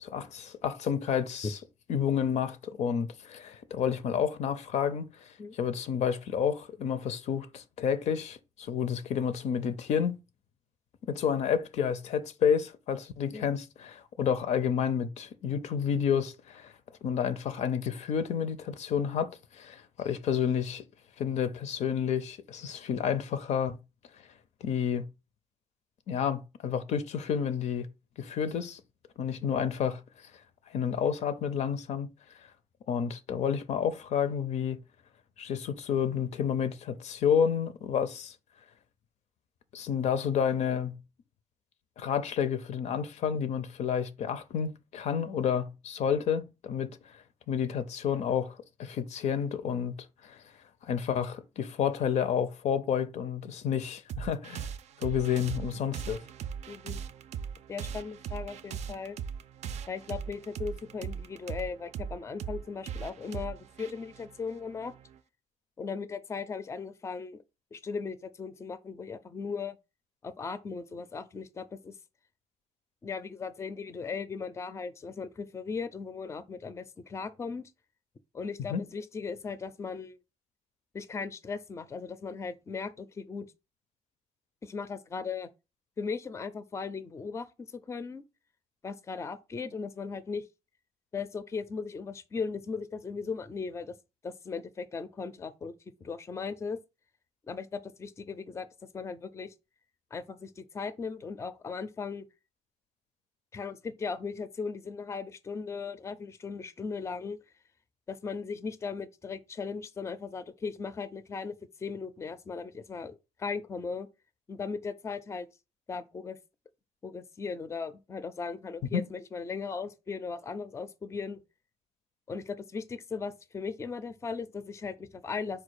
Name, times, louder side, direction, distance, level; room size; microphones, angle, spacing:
voice 1, 0.0-1.6 1.9-5.0 5.5-10.2 11.1-16.7 17.0-20.8 21.2-23.8 24.6-25.1 26.1-27.9 28.2-28.8 29.2-30.0 30.7-32.1 32.9-34.8 35.4-38.3 39.7-41.0 42.0-46.9 47.5-50.0 50.2-50.4 50.8-54.7 55.0-56.2 78.7-78.8 118.9-119.1, left 8 dB, 80° left, 0.5 m, -30 dB
sound 1, 54.1-65.2, right 7 dB, 75° right, 0.4 m, -40 dB
voice 2, 56.7-57.0 57.7-59.2 59.9-64.9 65.8-67.4 67.7-69.8 70.2-72.0 73.0-77.7 78.3-80.2 80.9-83.5 84.6-85.5 86.0-88.2 88.8-90.4 91.1-93.9 94.2-95.7 96.0-96.8 97.5-99.5 100.1-102.3 103.5-107.4 108.1-114.1 114.5-115.5 115.9-116.4 117.0-121.4 122.3-125.6, left 5 dB, 25° left, 0.4 m, -37 dB
4.3 x 2.3 x 4.7 m
cardioid pair, 130°, 12 cm